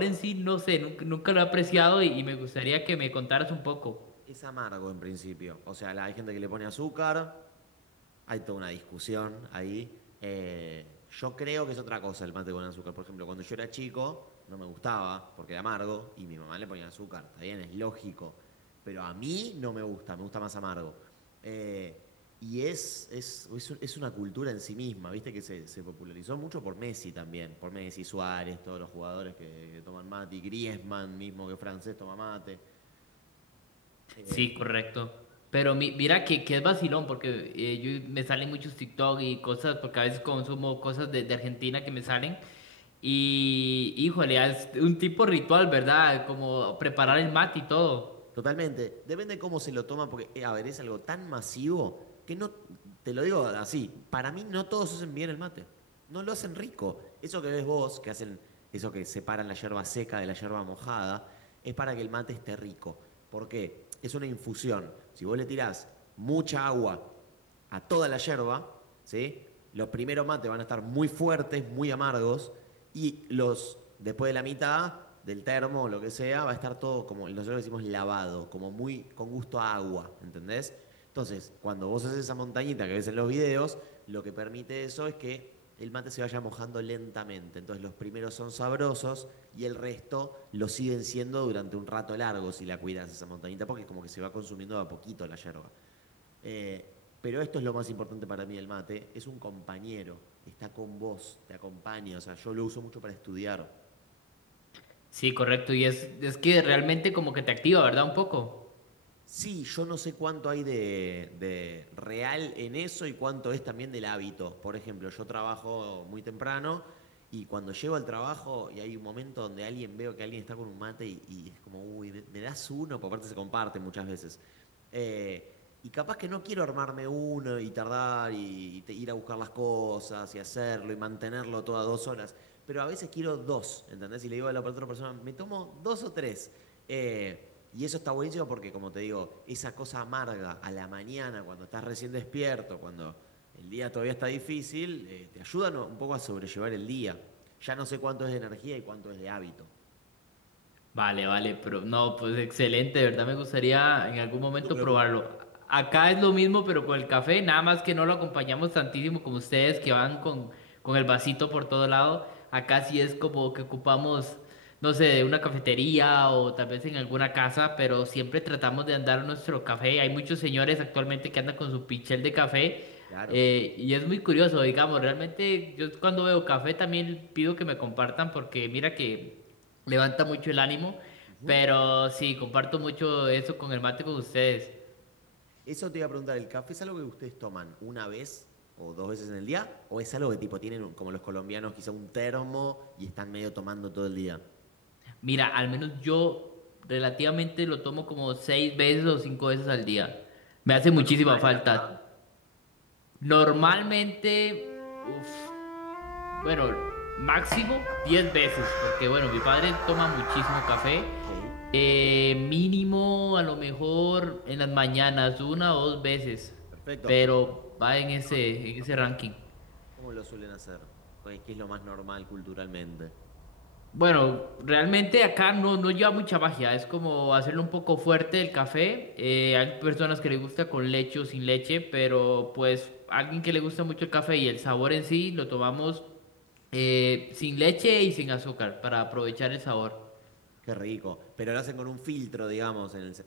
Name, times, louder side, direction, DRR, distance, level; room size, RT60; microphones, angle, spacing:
voice 1, 0.0-3.9 34.3-35.1 35.5-42.4 43.0-48.0 105.2-108.5 150.9-155.2 155.7-160.5 160.8-162.2 162.5-164.3 164.8-172.7 173.0-179.3 179.9-180.9 181.5-184.6 195.2-196.3 196.8-200.1 200.7-201.8 203.2-204.6 205.0-205.5 206.4-206.8 207.2-211.3 211.7-216.5 217.1-217.5 217.8-219.3 223.9-236.0 236.7-239.9, left 4 dB, 70° left, 13 dB, 0.9 m, -26 dB
voice 2, 4.3-7.3 8.3-9.9 10.2-14.2 14.5-18.3 18.9-20.9 21.4-21.9 22.4-32.6 34.2-34.4 47.1-47.2 48.4-51.9 52.3-55.7 56.1-56.9 57.2-58.4 58.7-61.2 61.6-62.9 63.3-63.7 64.0-64.9 65.2-65.8 66.2-67.0 67.7-68.6 69.1-69.3 69.7-72.5 72.9-73.7 74.0-75.0 75.2-80.7 81.1-83.7 84.1-85.4 85.8-89.2 89.5-95.7 96.4-96.9 97.2-100.2 100.6-103.7 109.3-116.8 117.3-124.4 124.9-125.4 125.8-132.3 132.7-136.5 136.9-137.4 137.7-143.1 143.6-147.2 147.6-149.7 154.6-155.0 173.1-173.4 181.4-181.6 185.7-188.4 188.8-194.4 200.7-202.0 211.3-211.6 216.7-217.1 218.3-218.4 220.0-220.9 221.2-223.1 239.2-239.3 240.7-243.2, right 4 dB, 60° right, 17 dB, 0.6 m, -35 dB
Wind instrument woodwind instrument, 204.6-208.1 208.4-212.6, left 1 dB, ahead, 1.1 m, -37 dB
sound 1, 206.0-212.3, right 1 dB, 15° right, 2.0 m, -35 dB
sound 2, 206.8-224.8, equal, 20° left, 3.3 m, -53 dB
21.0 x 14.0 x 4.4 m, 0.99 s
head